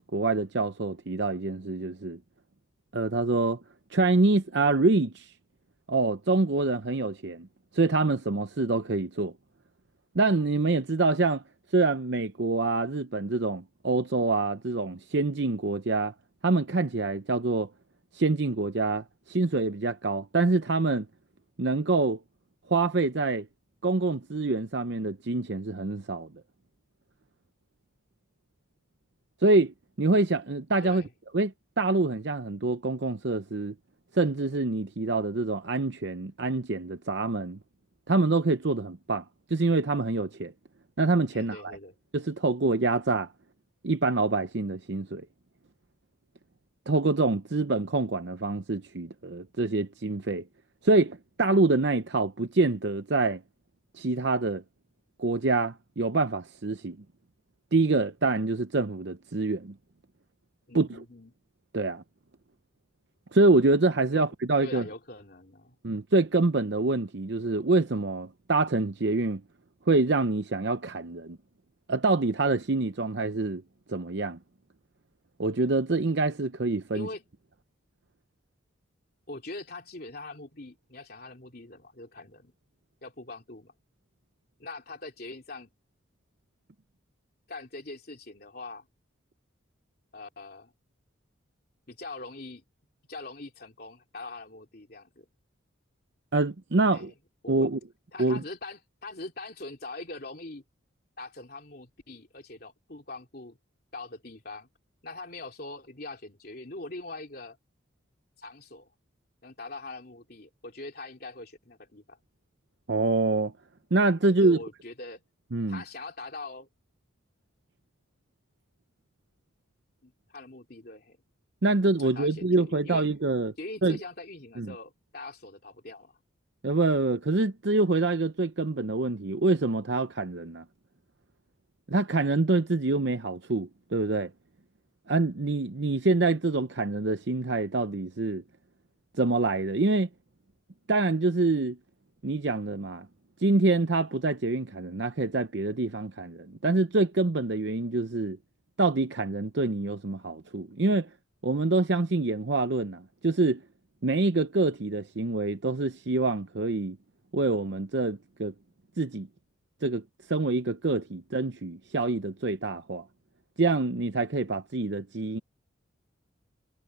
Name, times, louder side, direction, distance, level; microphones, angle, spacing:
voice 1, 0.1-2.2 2.9-3.6 3.9-5.3 5.9-7.5 7.7-9.3 10.1-11.4 11.7-16.1 16.4-17.7 18.1-21.1 21.6-22.2 22.7-23.5 23.8-26.3 29.4-31.0 31.3-31.5 31.8-33.7 34.1-37.6 38.1-39.2 39.5-40.5 41.0-41.8 42.1-43.3 43.8-45.3 46.9-50.5 50.8-53.4 53.9-54.6 55.2-57.0 57.7-59.7 60.7-61.0 61.7-62.0 63.3-64.8 65.8-69.4 69.9-71.4 71.9-73.6 73.9-74.4 75.4-77.1 96.3-97.1 97.5-97.8 98.2-98.4 112.9-113.5 113.9-114.6 115.5-115.8 121.6-123.5 123.8-124.0 124.6-124.7 126.6-130.6 131.9-134.3 135.1-138.4 139.2-140.1 140.9-141.8 142.2-143.1 143.4-148.4 148.8-151.1 151.4-153.6 154.0-157.0 157.3-158.5 159.0-159.3 159.8-160.0 160.3-163.1 163.6-165.4, right 3 dB, 60° right, 0.7 m, -26 dB
voice 2, 41.3-41.9 60.7-61.3 64.1-64.2 64.6-65.8 76.9-77.2 79.3-82.5 83.0-83.7 84.6-85.7 87.5-88.8 90.1-90.7 91.9-92.6 93.1-95.2 96.9-97.1 97.4-97.7 98.1-100.6 101.2-103.6 103.9-104.7 105.0-107.6 108.4-108.9 109.4-112.2 114.2-115.2 115.7-116.7 120.0-121.2 122.0-123.0 123.6-126.2, left 2 dB, 50° left, 3.2 m, -42 dB
head